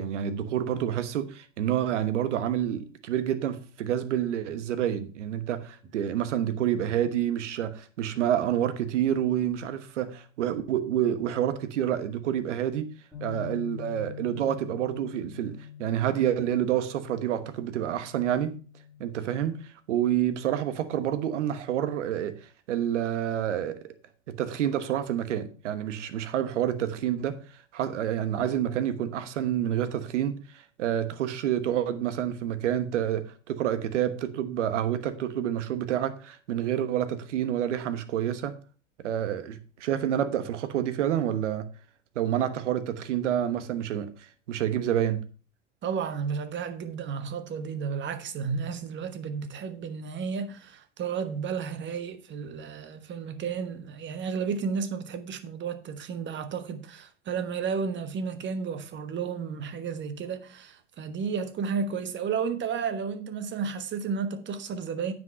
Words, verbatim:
يعني الديكور برضو بحسه ان هو يعني برضو عامل كبير جدا في جذب ال- الزباين، ان انت ت- مثلا ديكور يبقى هادي، مش مش مع انوار كتير ومش عارف و- و- و- وحوارات كتير، لا الديكور يبقى هادي. آه، ال- آه، الاضاءه تبقى برضو في في ال- يعني هاديه، اللي هي الاضاءه الصفراء دي بعتقد بتبقى احسن يعني. انت فاهم. وبصراحه بفكر برضو امنع حوار آه، ال- آه، التدخين ده بصراحه في المكان، يعني مش مش حابب حوار التدخين ده. ح- يعني عايز المكان يكون احسن من غير تدخين. آه، تخش تقعد مثلا في مكان، ت- تقرأ الكتاب، تطلب قهوتك، تطلب المشروب بتاعك من غير ولا تدخين ولا ريحة مش كويسة. آه، شايف ان انا ابدأ في الخطوة دي فعلا، ولا لو منعت حوار التدخين ده مثلا مش هي- مش هيجيب زباين؟ طبعا انا بشجعك جدا على الخطوه دي، ده بالعكس، ده الناس دلوقتي بت- بتحب ان هي تقعد بالها رايق في ال- في المكان. يعني اغلبيه الناس ما بتحبش موضوع التدخين ده اعتقد، فلما يلاقوا ان في مكان بيوفر لهم حاجه زي كده، فدي هتكون حاجه كويسه. او لو انت بقى، لو انت مثلا حسيت ان انت بتخسر زباين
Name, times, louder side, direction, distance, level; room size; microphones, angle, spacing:
voice 1, 0.0-12.9 13.2-18.6 19.0-23.8 24.3-27.4 27.7-38.5 39.0-41.6 42.1-45.2, right 10 dB, 80° right, 1.2 m, -28 dB
Bass guitar, 13.1-19.4, left 9 dB, 5° left, 4.0 m, -44 dB
voice 2, 45.8-65.1, right 6 dB, 30° right, 1.3 m, -32 dB
9.4 x 5.3 x 5.5 m
hypercardioid pair, 100°, 35 cm